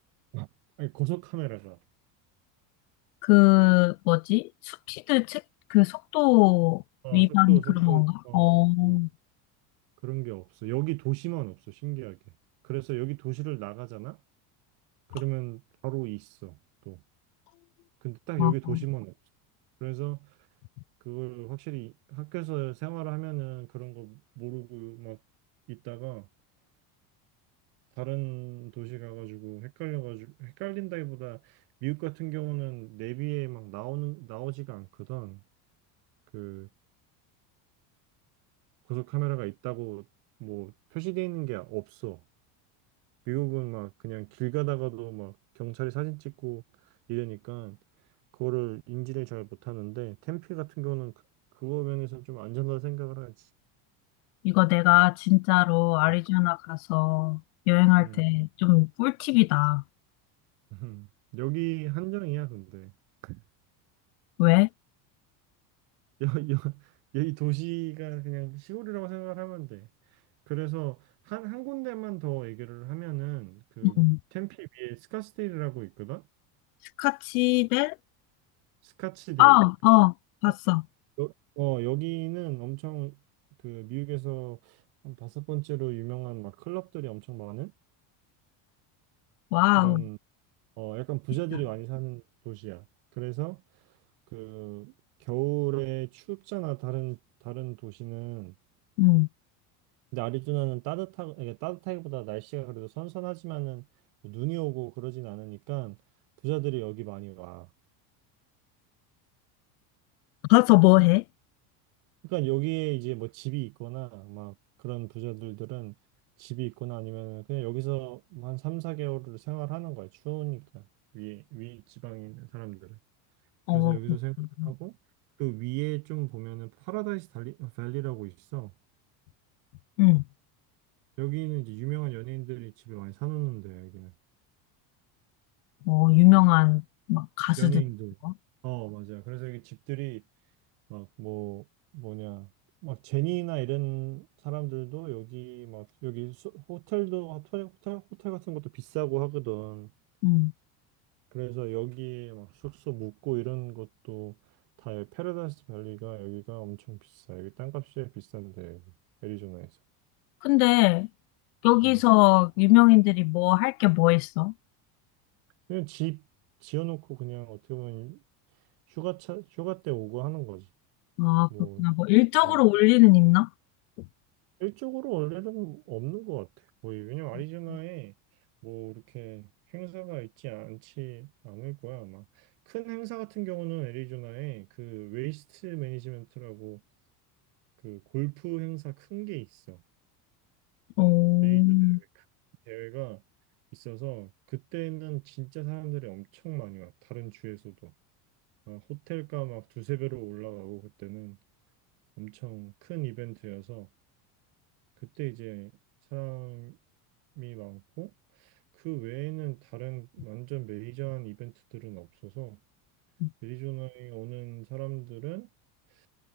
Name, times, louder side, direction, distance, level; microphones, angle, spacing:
voice 1, 0.8-1.8 7.0-9.0 10.0-12.2 12.6-14.2 15.1-16.6 16.9-17.0 18.0-19.1 19.8-20.3 21.0-25.2 25.7-26.3 28.0-35.4 36.3-36.7 38.9-40.1 40.4-42.2 43.3-46.6 47.1-47.8 48.4-51.1 51.6-53.3 56.0-56.1 58.0-58.3 60.7-61.1 61.3-62.9 63.2-63.4 66.2-69.9 70.5-71.0 71.3-74.0 74.3-76.2 78.8-79.6 80.5-80.6 81.2-83.2 83.6-84.8 85.0-87.7 89.8-90.2 90.8-92.8 93.2-93.6 94.3-94.9 95.2-98.5 100.1-103.9 104.2-106.0 106.4-107.7 112.2-114.6 114.8-115.9 116.4-120.8 121.1-123.0 123.7-124.9 125.4-128.7 131.2-134.1 137.6-138.2 138.6-140.2 140.9-141.7 141.9-142.5 142.8-149.9 151.3-154.4 154.8-158.8 159.2-159.7 161.8-162.0 165.7-166.2 166.6-168.2 168.9-170.7 171.5-171.8 172.4-172.7 174.6-176.5 176.8-178.1 178.6-179.5 179.7-186.8 187.8-189.8 191.4-191.6 192.7-193.2 193.7-197.9 198.7-201.4 202.2-203.9 205.2-205.7 206.1-206.8 207.4-208.1 208.8-212.6 213.4-215.5, right 27 dB, 55° right, 5.4 m, -35 dB
voice 2, 3.2-5.4 5.7-6.8 7.1-9.1 18.4-18.8 54.4-57.4 57.7-59.8 64.4-64.7 73.8-74.2 77.0-77.9 79.4-80.1 80.4-80.8 89.5-90.0 99.0-99.3 110.5-111.2 123.7-124.7 130.0-130.2 135.9-136.8 137.1-137.8 138.2-138.3 150.2-150.5 160.4-161.1 161.6-164.5 171.2-173.5 191.0-192.0 213.2-213.3, left 26 dB, 80° left, 2.7 m, -21 dB
cardioid pair, 165°, 44 cm